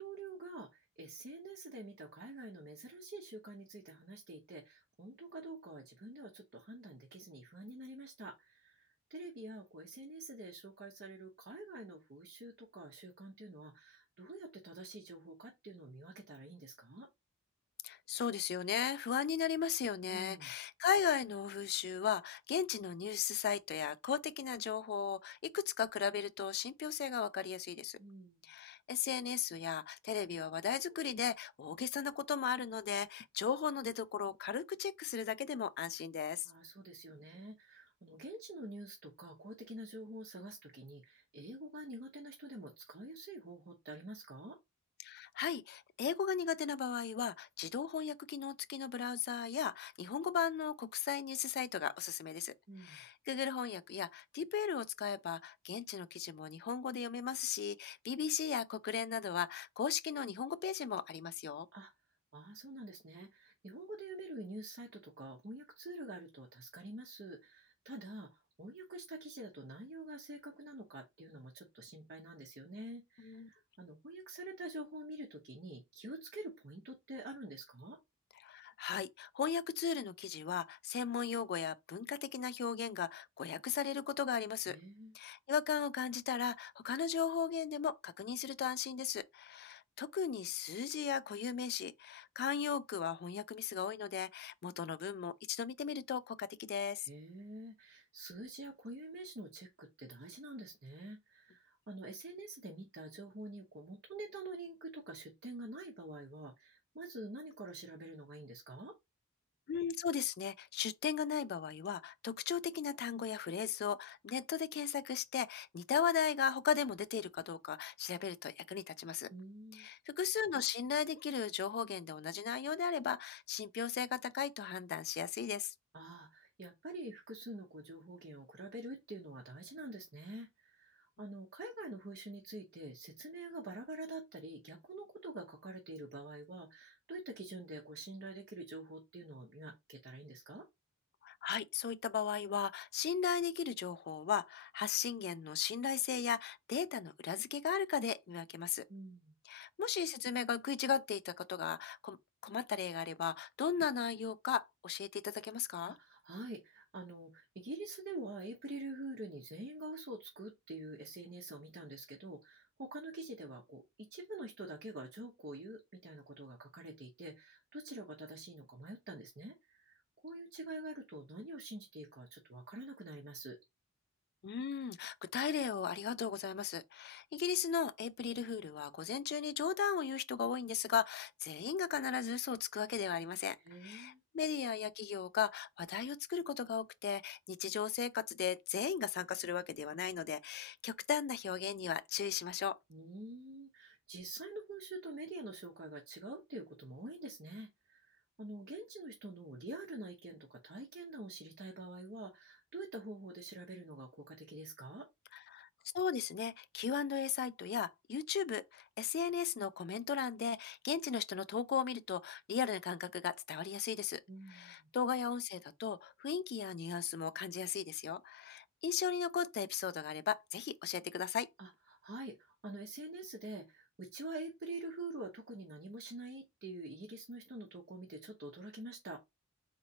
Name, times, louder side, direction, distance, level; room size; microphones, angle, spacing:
voice 1, 0.0-17.1 20.0-20.5 28.0-28.5 36.4-44.6 52.7-53.0 61.7-61.9 62.3-78.0 84.7-85.1 96.9-108.9 119.3-119.9 125.9-140.7 148.9-149.3 155.9-173.6 183.6-184.2 192.9-205.1 214.3-214.9 221.6-229.2, right 2 dB, 50° right, 0.9 m, -47 dB
voice 2, 17.8-28.0 28.5-36.5 45.0-52.5 52.8-61.7 73.2-73.5 78.4-84.8 85.1-97.0 109.7-119.3 119.7-125.7 141.2-148.8 149.5-152.2 152.4-156.0 174.4-183.6 183.8-192.8 205.3-205.7 205.9-214.2 214.5-221.5, left 8 dB, 50° left, 0.3 m, -36 dB
4.0 x 3.0 x 2.8 m
head